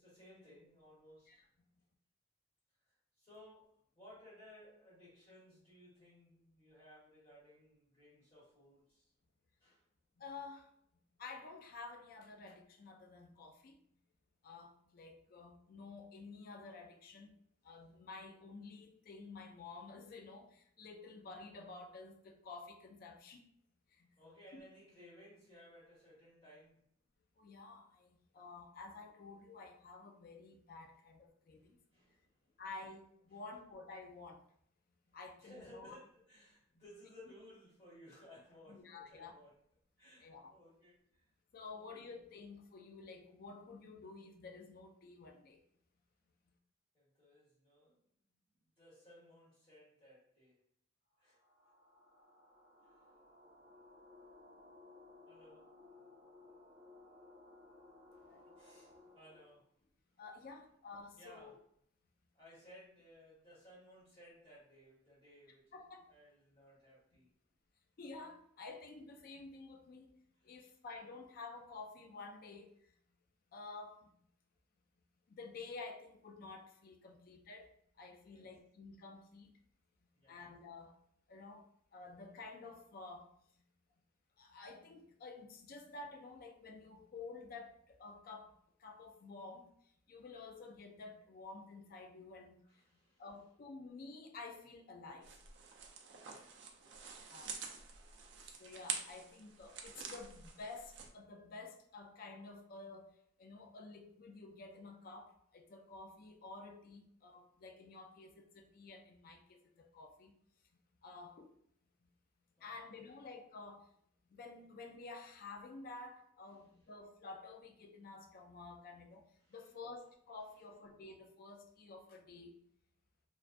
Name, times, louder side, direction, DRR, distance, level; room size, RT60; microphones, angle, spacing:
voice 1, 0.0-1.5 2.9-9.1 9.6-9.8 24.2-26.8 31.6-32.6 33.3-33.4 35.1-39.5 40.0-41.2 41.7-41.9 46.9-48.0 48.8-50.6 51.2-51.4 52.8-53.1 55.2-55.7 58.1-59.7 61.1-61.5 62.3-65.7 66.1-67.3 70.4-70.5 78.2-78.5 80.1-80.5 92.6-93.2 96.2-97.7 112.5-113.2 116.5-116.7 119.4-119.8, left 1 dB, 30° left, -10 dB, 1.3 m, -60 dB
voice 2, 10.2-10.7 11.2-13.8 14.4-17.3 17.6-23.5 23.9-24.1 24.5-24.6 27.4-31.8 32.6-34.4 35.1-36.0 38.7-39.3 40.2-40.5 41.5-45.6 58.3-58.4 60.2-61.6 65.7-66.1 68.0-70.1 70.4-72.8 73.5-74.1 75.3-79.5 80.3-81.0 81.3-83.3 84.4-88.5 88.8-89.7 90.1-92.7 93.2-95.3 97.2-97.6 98.6-110.3 111.0-111.5 112.6-113.9 114.3-122.6, left 3 dB, 45° left, 4 dB, 0.3 m, -51 dB
sound 1, 51.2-59.6, left 2 dB, 25° right, 1.2 m, -60 dB
sound 2, 95.2-101.1, right 6 dB, 60° right, 0.4 m, -47 dB
2.3 x 2.2 x 2.4 m, 0.68 s
head